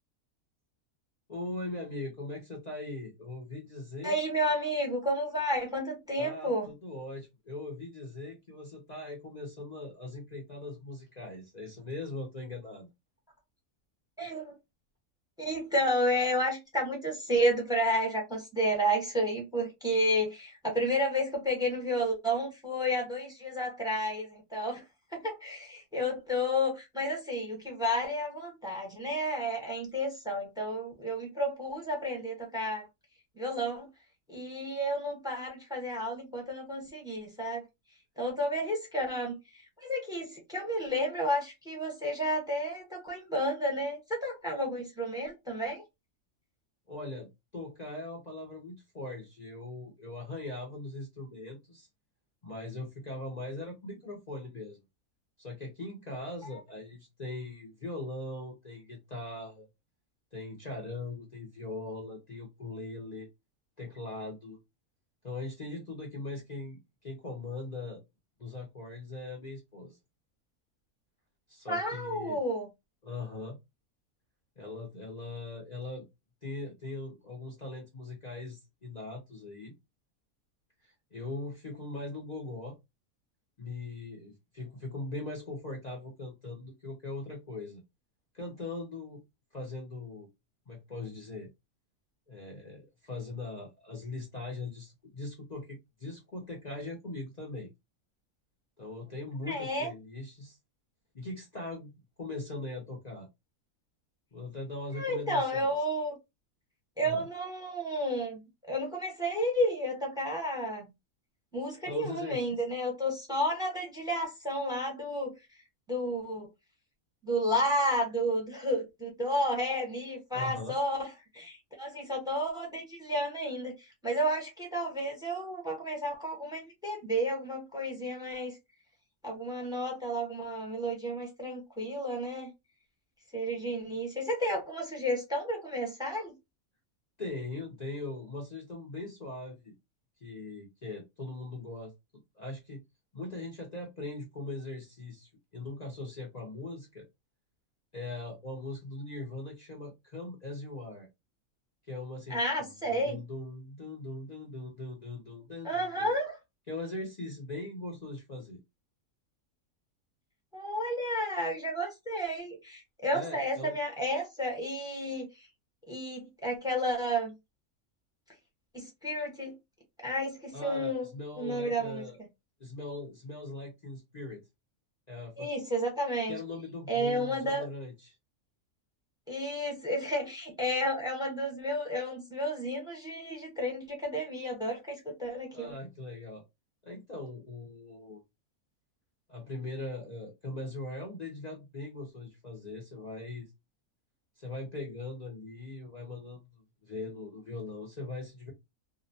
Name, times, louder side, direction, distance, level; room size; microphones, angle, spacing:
voice 1, 1.3-4.2 6.2-12.9 46.9-51.9 52.4-54.8 55.4-59.7 60.3-63.3 63.8-64.6 65.2-68.0 68.4-70.0 71.5-72.4 73.0-73.6 74.6-76.1 76.4-79.7 80.8-82.8 83.6-87.8 88.3-89.2 89.5-90.3 90.7-91.5 92.3-97.7 98.8-100.6 101.1-101.9 102.2-103.3 104.3-105.7 107.0-107.3 111.9-112.6 120.3-120.8 137.2-139.7 140.2-141.9 142.3-142.8 143.1-147.0 147.9-151.1 151.9-156.1 156.7-158.6 163.1-163.8 170.5-172.2 172.6-174.4 175.1-175.5 176.3-178.1 185.5-186.4 186.8-188.2 189.3-193.5 194.4-196.5 196.8-198.5, left 2 dB, 55° left, 0.4 m, -40 dB
voice 2, 4.0-6.7 14.2-14.5 15.4-24.8 25.1-32.9 33.4-33.9 34.3-37.6 38.2-45.8 71.7-72.7 99.5-99.9 104.9-106.2 107.0-108.4 108.7-110.9 111.5-115.3 115.9-116.5 117.2-128.6 129.2-132.5 133.3-136.3 152.3-153.2 155.6-156.4 160.5-165.5 165.9-167.3 168.7-169.5 170.0-171.1 171.4-172.0 175.4-176.3 176.9-177.7 179.3-185.7, equal, 5° right, 0.6 m, -31 dB
2.7 x 2.0 x 2.6 m
omnidirectional pair, 1.5 m